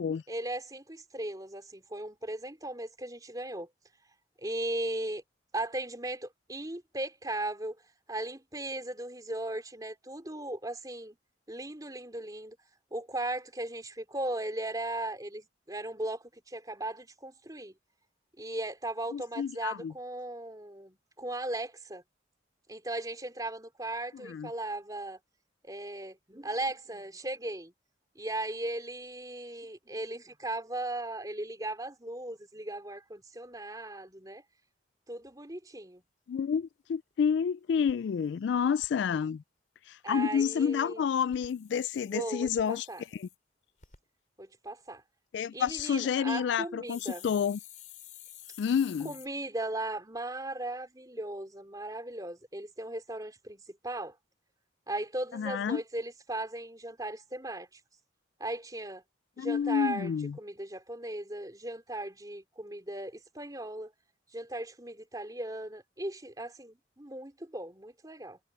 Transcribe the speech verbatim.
Ele é cinco estrelas, assim, foi um presentão mesmo que a gente ganhou. E atendimento impecável, a limpeza do resort, né? Tudo, assim, lindo, lindo, lindo. O quarto que a gente ficou, ele era, ele era um bloco que tinha acabado de construir. E estava automatizado com, com a Alexa. Então a gente entrava no quarto hum. e falava, é, Alexa, cheguei. E aí ele, ele ficava, ele ligava as luzes, ligava o ar-condicionado, né? Tudo bonitinho. Hum, que chique! Nossa! Ah, depois você me dá o Aí, nome desse, desse vou, vou te resort. passar. que Vou te passar. Eu E posso menina, sugerir a lá para o comida, consultor. Hum, comida lá maravilhosa, maravilhosa. Eles têm um restaurante principal, aí todas as aham, noites eles fazem jantares temáticos. Aí tinha jantar de hum, comida japonesa, jantar de comida espanhola, jantar de comida italiana. Ixi, assim, muito bom, muito legal.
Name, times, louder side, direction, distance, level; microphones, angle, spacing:
voice 1, 0.3-3.7 4.4-5.2 5.5-7.8 8.1-11.2 11.5-12.6 12.9-17.7 18.4-22.0 22.7-25.2 25.6-27.7 28.2-34.4 35.1-36.0 40.0-41.0 42.1-43.0 44.4-45.0 45.5-47.3 49.0-54.1 54.9-57.8 58.4-59.0 59.4-60.1 60.4-63.9 64.3-68.4, right 1 dB, 20° right, 3.8 m, -37 dB
voice 2, 19.1-19.9 24.2-24.5 36.3-39.4 39.9-42.9 43.1-43.3 45.3-47.6 48.6-49.1 55.3-55.8 59.4-60.4, left 7 dB, 70° left, 0.3 m, -29 dB
sound 1, 36.7-36.8 37.2-37.3 37.5-37.6 37.9-38.9 41.2-43.4 43.8-44.0 45.4-45.8 46.9-49.3, left 10 dB, 45° left, 4.1 m, -51 dB
head